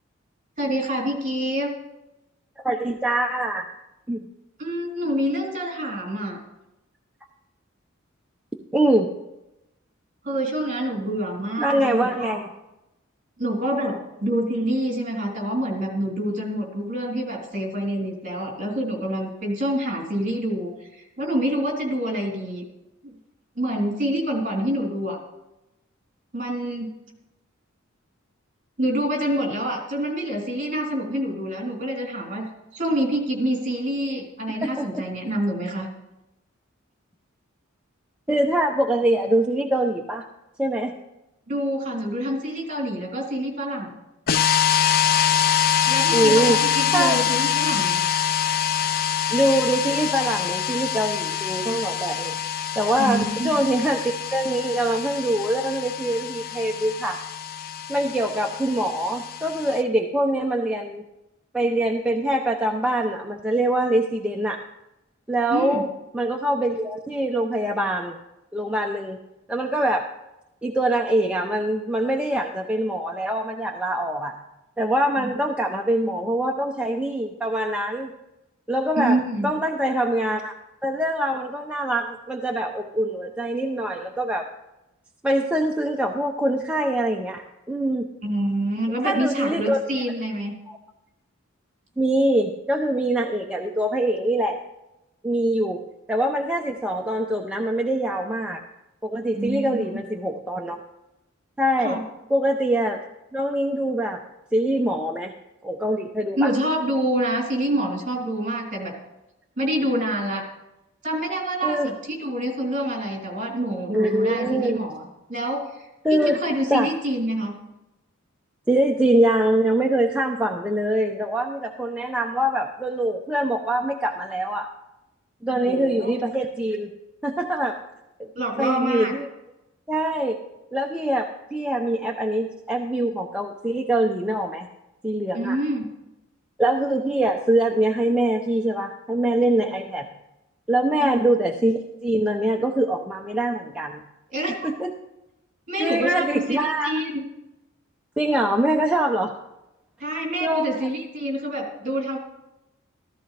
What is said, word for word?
สวัสดีค่ะพี่กิฟต์สวัสดีจ้าอืมอืมหนูมีเรื่องจะถามอ่ะอืมคือช่วงเนี้ยหนูเบื่อมากว่าไงว่าไงหนูก็แบบดูซีรีส์ใช่ไหมคะแต่ว่าเหมือนแบบหนูดูจนหมดทุกเรื่องที่แบบเซฟไว้ในลิสต์แล้วอะแล้วคือหนูกำลังเป็นช่วงหาซีรีส์ดูแล้วหนูไม่รู้ว่าจะดูอะไรดีเหมือนซีรีส์ก่อนๆที่หนูดูอ่ะมันหนูดูไปจนหมดแล้วอ่ะจนมันไม่เหลือซีรีส์น่าสนุกให้หนูดูแล้วหนูก็เลยจะถามว่าช่วงนี้พี่กิฟต์มีซีรีส์อะไรน่าสนใจแนะนำหนูไหมคะคือถ้าปกติอะดูซีรีส์เกาหลีปะใช่ไหมดูค่ะหนูดูทั้งซีรีส์เกาหลีแล้วก็ซีรีส์ฝรั่ง แล้วพี่อืกิฟต์มอะคะพี่กิฟต์ถ้าดูซีรีส์ฝรั่งไหมดูดูซีรีส์ฝรั่งดูซีรีส์เกาหลีดูทั้งสองแบบเลยแต่ว่าอืช่วงที่มติดเรื่องนี้กำลังเพิ่งดูเรื่องนี้คือทีเคดูค่ะมันเกี่ยวกับคุณหมอก็คือไอเด็กพวกเนี้ยมันเรียนไปเรียนเป็นแพทย์ประจำบ้านอ่ะมันจะเรียกว่าเรซิเดนต์อ่ะแล้วอืมมันก็เข้าไปเรียนที่โรงพยาบาลโรงพยาบาลหนึ่งแล้วมันก็แบบอีตัวนางเอกอ่ะมันมันไม่ได้อยากจะเป็นหมอแล้วมันอยากลาออกอ่ะ แต่ว่ามันต้องกลับมาเป็นหมอเพราะว่าต้องใช้หนี้ประมาณนั้นแล้วก็อืแบบต้องตั้มงใจทำงานอะแต่เรื่องเราวมันก็น่ารักมันจะแบบอบอุ่นหัวใจนิดหน่อยแล้วก็แบบไปซึ้งซึ้งกับพวกคนไข้อะไรอย่างเงี้ยอืมอืมแล้วแบบมีถ้าดูซีฉากเลิฟรีส์ตัวซีนอะไรไหมมีก็คือมีนางเอกกับมีตัวพระเอกนี่แหละมีอยู่แต่ว่ามันแค่สิบสองตอนจบนะมันไม่ได้ยาวมากปกติอืซีรีส์เกาหลีมันสิบมหกตอนเนาะใช่ค่ะปกติอะน้องนิ้งดูแบบซีรีส์หมอไหมของเกาหลีเคยดูปะ หนูชอบดูนะซีรีส์หมอหนูชอบดูมากแต่แบบไม่ได้ดูนานละจำไม่ได้ว่าล่าสุดที่ดูนี่คือเรื่องอะไรแต่ว่าหนูอืหนูดูได้ซีรีส์หมอมแล้วคือพี่กิฟต์เคยดูซีจากรีส์จีนไหมคะซีรีส์จีนยังยังไม่เคยข้ามฝั่งไปเลยแต่ว่ามีแต่คนแนะนำว่าแบบสนุกเพื่อนบอกว่าไม่กลับมาแล้วอ่ะตอนโอ้โนี้คืออยู่ที่ประหเทศจีนแบบหลอกไปล่อมากอยู่ที่ใช่แล้วพี่อะพี่อะมีแอปอันนี้แอปวิวของเกาซีรีส์เกาหลีน่ะออกไหมสีเหลืออืงอ่ะ มแล้วคือพี่อ่ะซื้อแอปเนี้ยให้แม่พี่ใช่ปะให้แม่เล่นใน iPad แล้วแม่ดูค่ะแต่ซีรีส์จีนตอนเนี้ยก็คือออกมาไม่ได้เหมือนกัน เอ๊ะแม่หนูก็ชอบดูแม่ติดซีรีส์จีมากน จริงเหรอแม่ก็ชอบเหรอใช่แม่ดูแต่ซีรีส์จีนคือแบบดูทั้ง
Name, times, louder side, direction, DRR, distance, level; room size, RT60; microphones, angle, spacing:
voice 1, 0.6-1.7 4.6-6.4 10.2-12.4 13.4-22.6 23.6-25.2 26.3-26.9 28.8-35.9 41.5-43.9 45.9-48.0 53.0-53.6 65.5-65.8 79.0-79.5 88.2-90.5 99.3-99.9 101.8-102.0 106.4-108.9 109.6-110.4 111.0-117.5 125.6-126.1 128.3-129.1 135.3-135.9 141.0-141.2 144.3-144.7 145.7-147.2 150.0-152.2, right 1 dB, 40° right, -1 dB, 3.4 m, -27 dB
voice 2, 2.6-3.6 4.1-4.3 8.7-9.1 11.6-12.4 34.6-35.0 38.3-40.2 40.6-40.9 46.1-46.6 46.9-47.2 49.3-52.4 52.8-57.2 57.9-61.0 61.5-64.6 65.3-65.9 66.1-68.2 68.5-69.2 69.5-70.1 70.6-74.3 74.8-78.1 78.7-80.5 80.8-84.4 85.2-87.4 87.7-88.1 89.0-89.8 90.7-90.8 92.0-94.6 95.2-95.8 96.1-98.6 99.0-100.8 101.6-102.0 102.3-103.0 103.3-104.2 104.5-105.3 105.6-106.5 111.6-111.9 113.9-114.8 116.0-116.4 116.7-116.9 118.7-124.7 125.4-126.9 127.2-127.8 128.2-128.3 128.6-129.3 129.9-130.4 130.7-134.7 135.0-135.6 136.6-140.1 140.7-144.0 144.6-144.9 145.8-147.0 148.2-149.3 150.4-150.9, right 1 dB, 5° right, 0 dB, 0.6 m, -23 dB
sound 1, 44.3-59.8, left 9 dB, 45° left, 0.5 m, -25 dB
14.5 x 14.0 x 3.3 m, 0.93 s
head